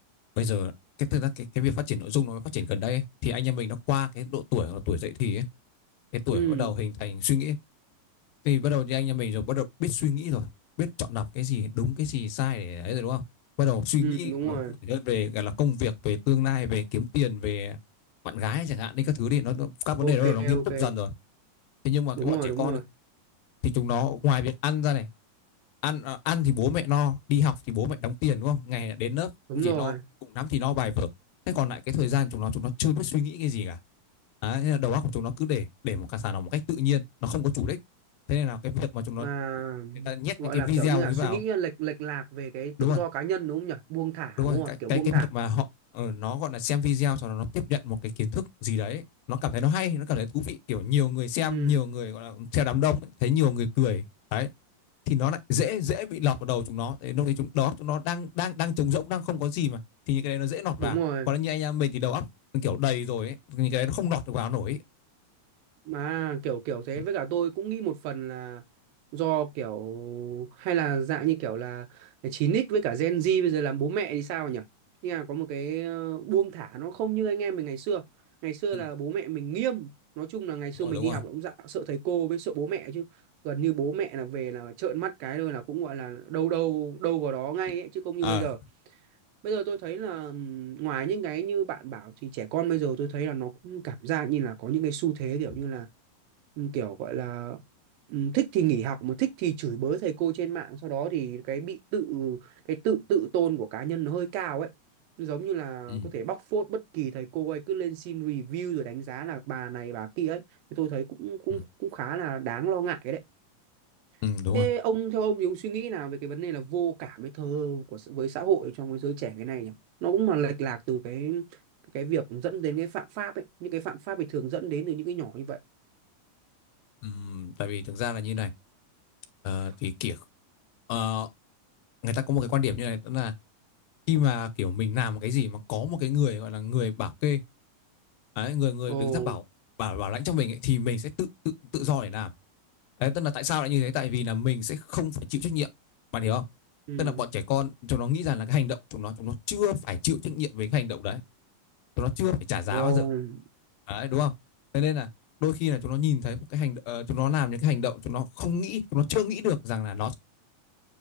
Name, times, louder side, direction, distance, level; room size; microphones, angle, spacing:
voice 1, 0.4-0.7 1.0-5.5 6.3-7.6 8.4-10.5 10.8-13.2 13.6-17.8 18.3-21.1 21.8-22.8 23.6-25.1 25.8-29.9 30.4-31.1 31.5-33.8 34.4-37.8 38.3-39.3 40.0-41.4 42.8-43.0 44.4-45.7 45.9-49.0 49.3-54.1 54.3-54.5 55.1-59.8 60.1-61.0 61.3-62.3 62.5-64.8 78.7-78.9 80.8-81.2 88.2-88.5 105.9-106.1 111.5-111.6 114.2-114.7 127.0-128.5 129.4-130.2 130.9-131.3 132.0-133.3 134.1-137.4 138.4-139.4 139.8-141.3 141.7-142.3 143.0-145.7 146.1-146.5 147.0-151.2 152.0-153.1 153.9-154.3 154.7-155.1 155.4-160.2, left 9 dB, 85° left, 2.6 m, -28 dB
voice 2, 6.3-6.7 14.0-14.8 20.0-20.9 22.2-22.8 29.5-30.0 39.2-40.1 40.4-45.3 51.5-51.8 60.8-61.3 65.9-68.6 69.1-74.6 75.0-78.0 78.4-79.9 80.2-83.1 83.4-88.6 89.4-95.9 96.6-97.6 98.1-104.7 105.2-110.4 110.7-113.2 114.5-119.8 120.0-121.5 121.9-125.6 138.9-139.4 146.9-147.3 152.7-153.4, right 9 dB, 90° right, 2.6 m, -30 dB
7.5 x 3.2 x 3.9 m
omnidirectional pair, 4.0 m